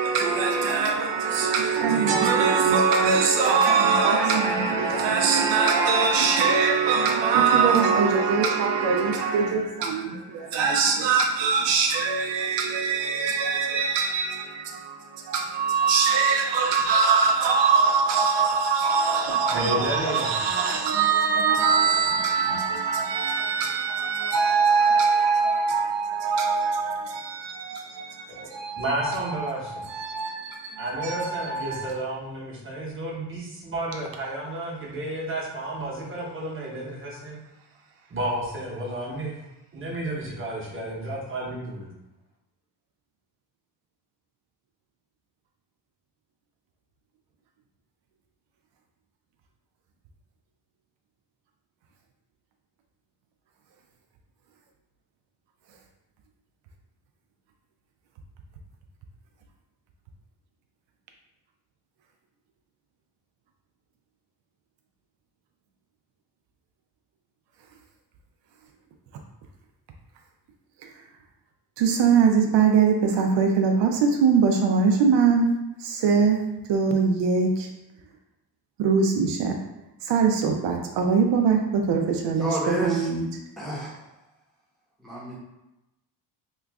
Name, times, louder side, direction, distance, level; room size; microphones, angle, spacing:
voice 1, 0.0-29.4 29.7-31.9 70.8-70.9 71.8-75.5 75.8-76.4 76.7-77.7 78.8-79.6 80.0-83.2, right 5 dB, 75° right, 0.5 m, -22 dB
voice 2, 19.5-20.4 28.3-28.5 28.7-29.8 30.8-37.4 38.1-39.4 39.7-41.9, right 1 dB, 30° right, 0.9 m, -31 dB
voice 3, 82.4-83.1 83.6-83.9 85.0-85.4, equal, ahead, 0.8 m, -29 dB
3.0 x 2.3 x 3.4 m
cardioid pair, 120°, 43 cm